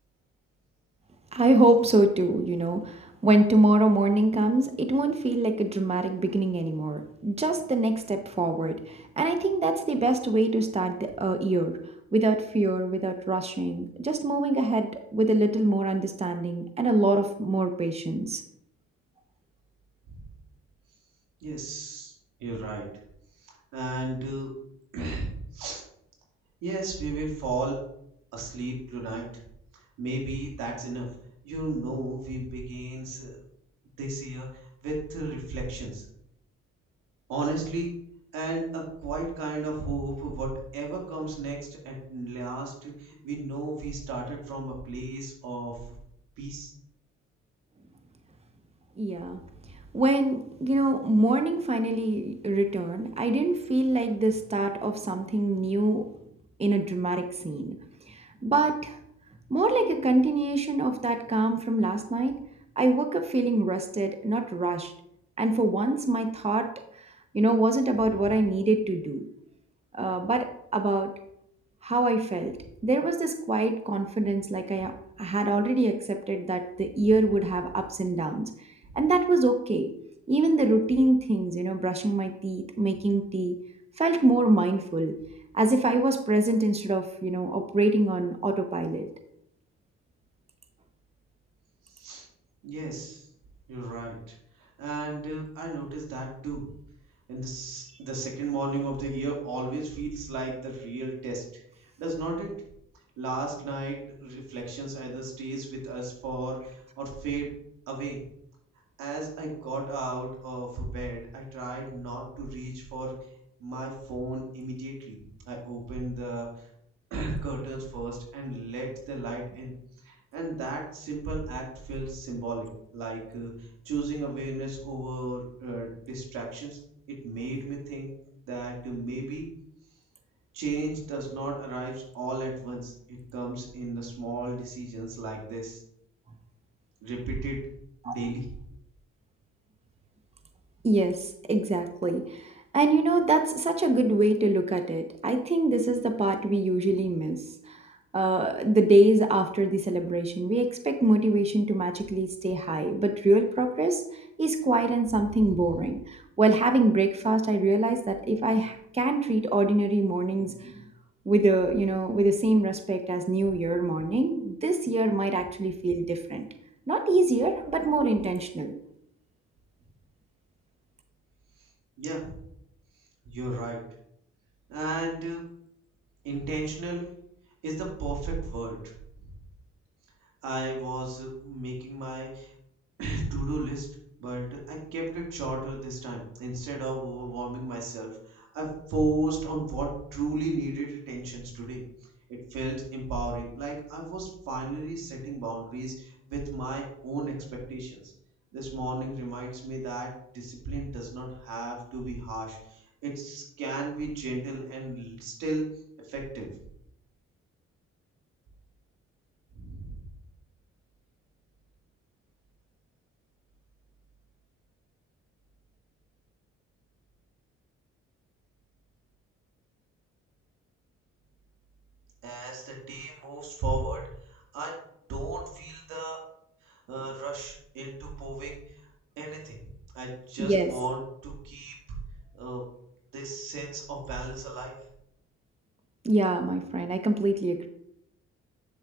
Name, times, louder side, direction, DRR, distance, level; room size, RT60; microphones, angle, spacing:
voice 1, 1.3-18.4 49.0-49.4 49.9-56.1 56.6-57.8 58.1-59.0 59.5-62.4 62.8-64.9 65.4-66.7 67.3-69.3 69.9-71.1 71.8-72.6 72.8-78.5 78.9-79.9 80.3-83.6 84.0-85.2 85.5-89.1 138.0-138.1 140.8-160.9 161.3-166.5 166.9-168.7 230.4-230.7 236.0-237.7, right 2 dB, 20° right, 7 dB, 1.0 m, -25 dB
voice 2, 21.4-22.9 23.4-24.5 24.9-25.9 26.6-27.8 28.3-29.3 30.0-31.1 31.4-33.4 34.0-36.1 37.3-37.9 38.3-45.8 46.4-46.7 68.2-68.3 78.8-79.0 91.9-92.3 92.6-93.3 93.7-96.6 97.3-101.6 102.0-102.5 103.2-107.5 107.9-108.2 109.0-113.2 113.6-116.7 117.1-119.7 120.0-122.7 122.9-126.8 127.1-128.1 128.5-129.5 130.5-135.8 137.0-137.6 138.0-138.5 155.4-155.6 171.6-171.7 172.0-172.3 173.2-173.8 174.7-175.4 176.2-177.1 177.6-178.8 180.4-182.5 183.0-183.9 184.2-191.8 192.3-197.4 197.7-198.1 198.5-205.7 206.0-206.5 209.6-210.0 222.2-224.7 225.1-226.2 226.6-228.8 229.2-229.6 229.9-232.0 232.3-232.6 233.1-234.7, right 2 dB, 85° right, -1 dB, 2.2 m, -34 dB
9.6 x 7.5 x 2.5 m, 0.73 s
supercardioid pair, 55°, 32 cm